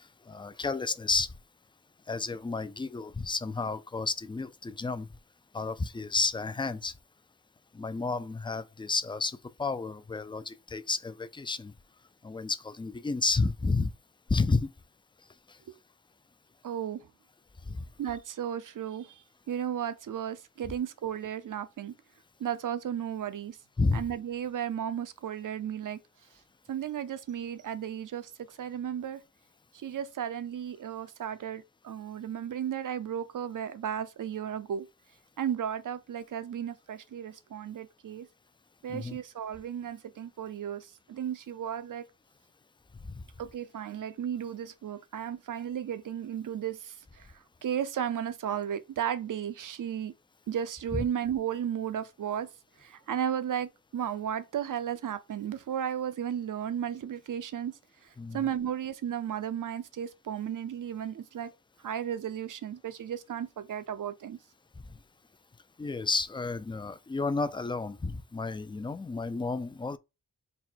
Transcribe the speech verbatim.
Uh, carelessness, as if my giggle somehow caused the milk to jump out of his uh, hands. My mom have this uh, superpower where logic takes a vacation uh, when scolding begins. Oh, that's so true. You know what's worse? Getting scolded laughing. That's also no worries. And the day where mom was scolded me like something I just made at the age of six, I remember. She just suddenly uh, started uh, remembering that I broke a va- vase a year ago and brought up like has been a freshly responded case where she Mhm. is solving and sitting for years. I think she was like, okay, fine, let me do this work. I am finally getting into this case, so I'm gonna solve it. That day, she just ruined my whole mood of was, and I was like, wow, what the hell has happened? Before I was even learned multiplications, some Mhm. memories in the mother mind stays permanently. Even it's like high resolutions, but she just can't forget about things. Yes, and uh, you are not alone. My, you know, my mom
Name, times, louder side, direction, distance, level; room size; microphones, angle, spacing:
voice 1, 0.0-1.3 2.1-5.1 5.5-6.9 7.7-11.7 12.2-13.9 14.3-14.7 15.5-15.6 17.6-17.9 23.8-24.0 38.9-39.2 43.1-43.2 50.9-51.1 58.2-58.4 65.8-70.0, left 3 dB, 15° left, 0.4 m, -31 dB
voice 2, 16.6-17.1 18.0-21.9 22.4-23.6 23.9-26.0 26.7-29.2 29.7-34.9 35.4-38.3 38.8-42.0 43.4-50.1 50.5-52.5 52.8-57.7 58.0-61.5 61.8-64.4, right 9 dB, 65° right, 0.6 m, -34 dB
4.1 x 2.2 x 4.3 m
cardioid pair, 75°, 35 cm